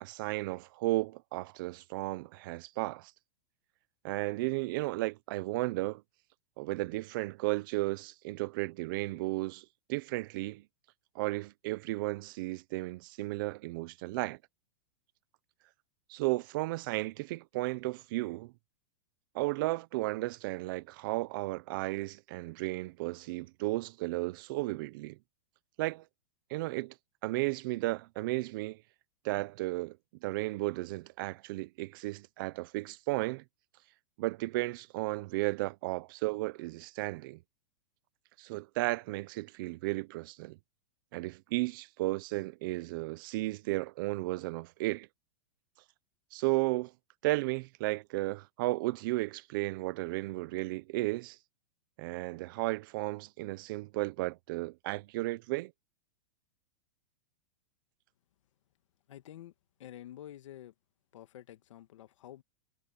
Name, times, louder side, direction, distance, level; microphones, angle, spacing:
voice 1, 0.0-3.1 4.0-6.0 6.6-10.6 11.1-14.4 16.1-18.5 19.3-25.2 25.8-26.0 26.5-26.9 27.2-28.8 29.2-30.0 30.2-33.4 34.2-37.4 38.4-40.6 41.1-45.1 46.3-46.9 47.2-51.4 52.0-55.7, right 20 dB, 40° right, 0.6 m, -34 dB
voice 2, 59.1-59.5 59.8-60.7 61.1-62.4, left 12 dB, 70° left, 1.8 m, -49 dB
supercardioid pair, 165°, 16 cm